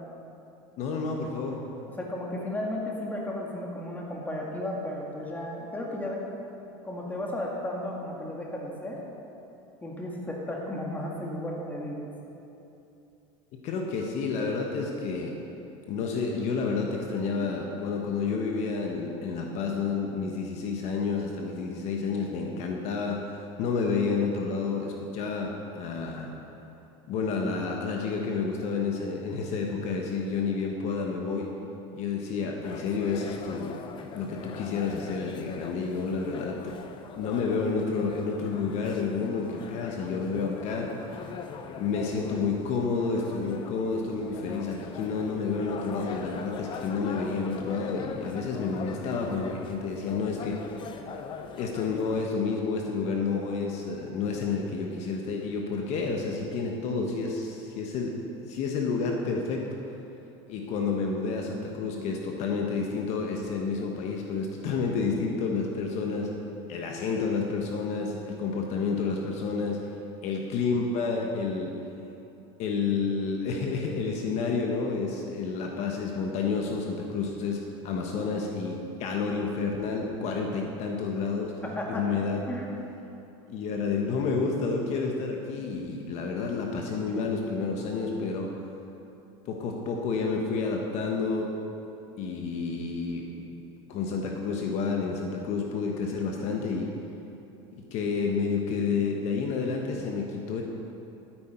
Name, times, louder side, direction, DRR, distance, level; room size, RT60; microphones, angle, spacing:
voice 1, 0.8-1.6 13.6-15.3 15.9-23.3 23.6-26.3 27.1-31.5 31.9-33.8 34.1-36.7 37.2-40.9 41.8-50.6 51.6-58.2 58.4-59.7 60.5-66.3 66.7-69.9 70.2-71.7 72.6-81.5 81.9-82.4 83.5-88.5 89.5-91.5 92.2-93.5 93.9-96.9 97.8-100.6, left 4 dB, 50° left, 1 dB, 1.2 m, -30 dB
voice 2, 1.9-6.2 6.8-9.0 9.8-12.0 81.6-82.1 82.5-82.7, left 1 dB, 10° left, -2 dB, 1.9 m, -34 dB
sound 1, 32.6-52.2, left 6 dB, 35° left, 0.8 m, -41 dB
12.5 x 9.1 x 4.5 m, 2.9 s
supercardioid pair, 125°, 14 cm